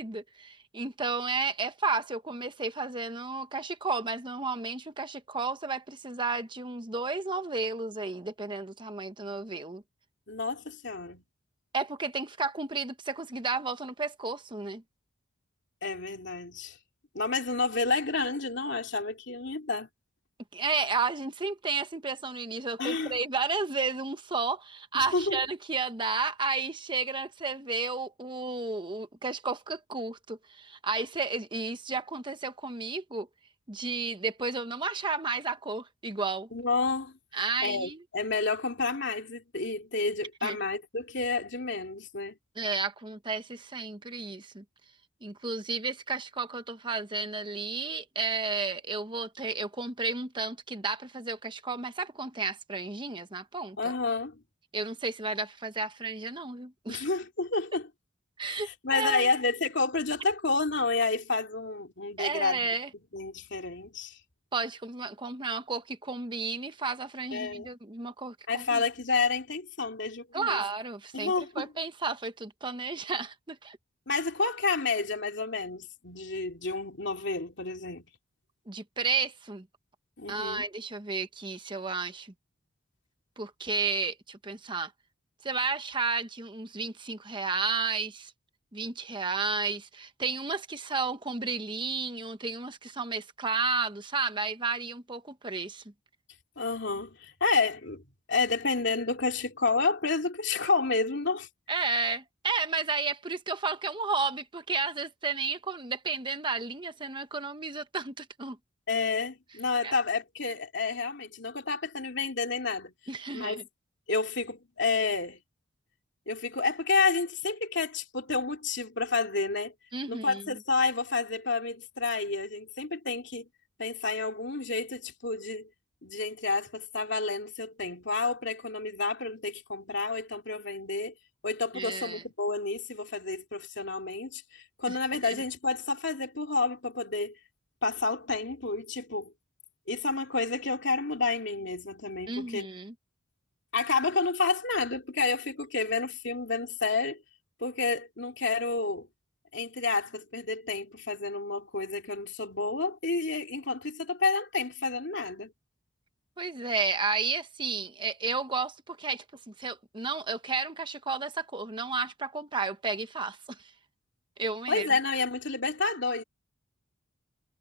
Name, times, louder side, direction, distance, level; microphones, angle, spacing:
voice 1, 0.0-9.8 11.7-14.8 20.5-33.3 33.7-36.5 37.3-38.0 40.4-40.6 42.6-44.6 45.2-53.8 54.7-57.1 58.4-59.3 62.2-62.9 64.5-68.8 70.3-73.8 78.7-79.6 80.3-82.3 83.4-84.9 85.4-88.3 88.7-95.8 101.7-108.6 109.8-109.9 113.1-113.6 119.9-120.4 131.7-132.2 134.9-135.0 135.2-135.4 142.3-142.9 156.4-159.2 159.6-163.7 164.4-164.9, right 4 dB, 25° right, 1.0 m, -32 dB
voice 2, 10.3-11.2 15.8-16.8 17.1-19.9 22.8-23.2 24.9-25.4 36.5-37.1 37.6-42.4 53.8-54.4 56.9-57.9 58.4-62.7 63.1-64.2 67.3-67.7 68.5-70.6 71.1-71.7 74.1-78.0 80.2-80.7 96.6-98.0 98.3-101.5 108.9-112.9 113.3-113.6 114.1-115.4 116.3-119.7 120.1-123.5 123.8-125.7 126.0-131.1 131.4-137.3 137.8-139.3 139.9-142.7 143.7-147.2 147.6-149.1 149.5-155.5 164.7-166.2, left 4 dB, 60° left, 3.0 m, -30 dB
head